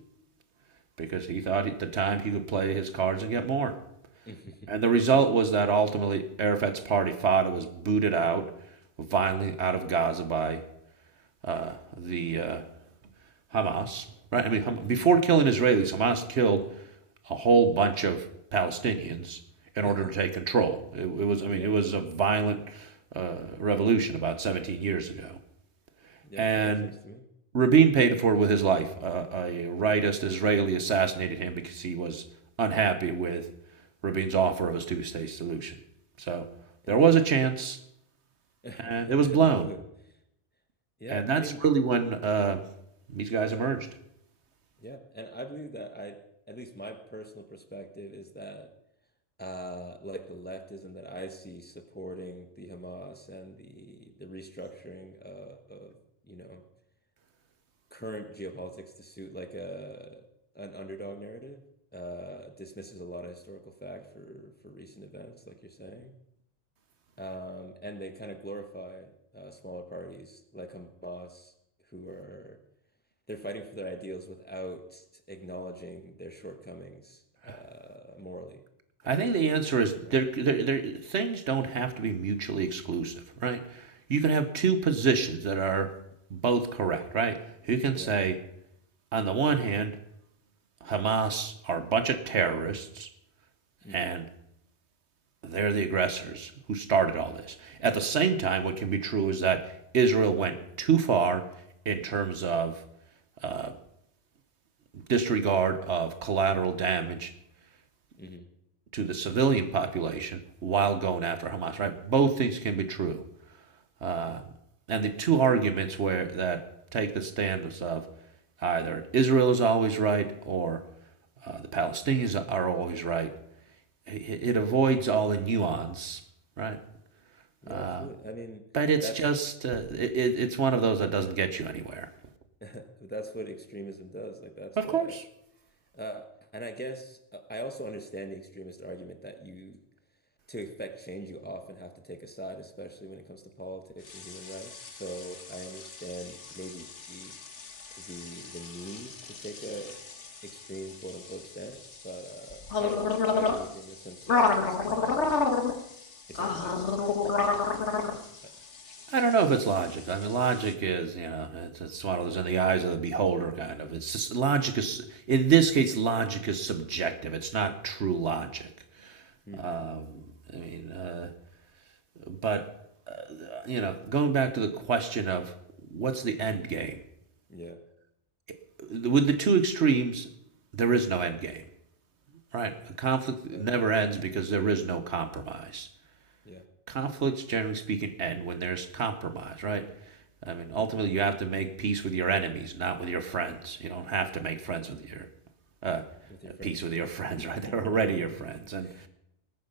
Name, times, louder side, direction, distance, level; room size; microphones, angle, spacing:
voice 1, 1.0-3.8 4.7-8.5 9.0-10.6 11.4-12.6 13.5-14.1 14.3-16.7 17.3-19.4 19.7-25.4 26.4-26.9 27.5-32.2 32.6-33.5 34.0-35.8 36.2-36.5 36.9-37.8 38.8-39.7 41.1-42.6 43.1-43.9 79.1-85.9 86.3-88.4 89.1-89.9 90.8-93.1 93.9-94.2 95.4-101.5 101.8-102.8 103.4-103.8 104.9-107.3 108.9-113.2 114.0-114.4 114.9-116.6 116.9-118.1 118.6-120.8 121.4-123.3 124.1-126.2 126.6-126.8 127.7-128.1 128.7-132.1 134.8-135.2 159.1-168.7 169.0-169.2 169.6-170.2 170.5-171.3 172.2-172.7 173.1-175.5 175.9-177.0 178.8-180.3 180.7-181.6 182.5-185.9 186.9-189.9 190.4-195.3 195.8-196.1 196.6-199.1, right 5 dB, 70° right, 1.3 m, -27 dB
voice 2, 4.2-4.7 5.1-5.3 14.8-15.1 19.8-20.2 21.4-21.8 26.2-27.3 36.8-37.0 38.6-39.8 41.0-41.6 44.8-46.2 46.5-48.7 49.4-56.0 56.2-56.6 57.9-60.2 60.5-61.6 61.9-66.2 67.2-71.5 71.8-72.6 73.3-78.6 79.0-79.3 79.9-80.2 87.9-88.1 93.8-94.1 108.2-108.5 114.2-114.4 127.6-128.6 129.0-129.3 132.6-135.2 135.9-136.3 136.5-139.8 140.5-147.3 148.0-150.0 150.4-155.2 156.3-157.1 157.4-157.6 158.4-158.6 169.4-169.9 176.4-176.6 177.5-177.8 183.5-183.6 186.4-186.6 196.3-199.1, right 1 dB, 10° left, 1.1 m, -42 dB
sound 1, 144.1-160.7, left 4 dB, 75° left, 1.8 m, -31 dB
19.0 x 9.4 x 5.4 m
omnidirectional pair, 1.2 m